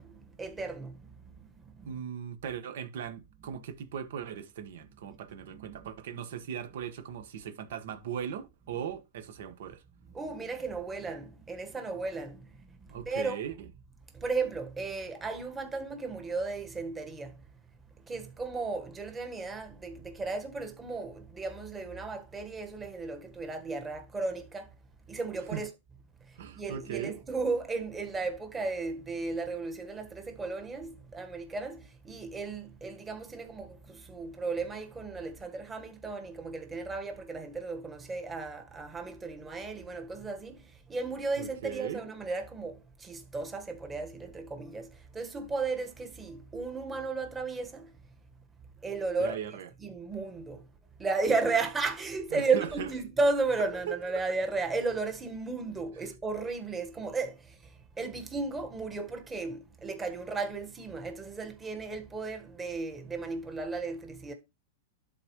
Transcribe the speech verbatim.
eterno. Mm, pero en plan, ¿como qué tipo de poderes tenían? Como para tenerlo en cuenta. Porque no sé si dar por hecho como si soy fantasma vuelo o eso sería un poder. Uh, mira que no vuelan. En esta no vuelan. Ok. Pero, por ejemplo, eh, hay un fantasma que murió de disentería. Que es como, yo no tenía ni idea de, de qué era eso, pero es como, digamos, le dio una bacteria y eso le generó que tuviera diarrea crónica y se murió por eso. Y él, y él Ok. estuvo en, en la época de, de la revolución de las trece colonias americanas y él, él, digamos, tiene como su problema ahí con Alexander Hamilton y como que le tiene rabia porque la gente lo conoce a, a Hamilton y no a él y bueno, cosas así. Y él murió de Ok. disentería, o sea, de una manera como chistosa, se podría decir, entre comillas. Entonces su poder es que si un humano lo atraviesa, el Le da olor es diarrea. inmundo. Le da diarrea. Sería como chistoso, pero no, no, no le da diarrea. El olor es inmundo, es horrible, es como... eh. El vikingo murió porque le cayó un rayo encima, entonces él tiene el poder de, de manipular la electricidad.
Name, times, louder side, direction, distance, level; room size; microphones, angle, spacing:
voice 1, 0.0-1.9 5.5-5.9 10.1-13.4 14.1-17.4 18.1-24.7 25.1-25.7 26.5-40.6 40.9-47.9 48.8-49.4 49.8-50.6 51.0-57.6 58.0-64.3, right 3 dB, 15° right, 1.4 m, -34 dB
voice 2, 1.8-9.8 12.9-13.5 25.5-25.6 26.4-27.2 41.4-42.0 49.2-49.7 52.3-52.9 53.6-53.9, right 8 dB, 70° right, 1.4 m, -38 dB
11.5 x 4.1 x 3.1 m
supercardioid pair, 145°, 0 cm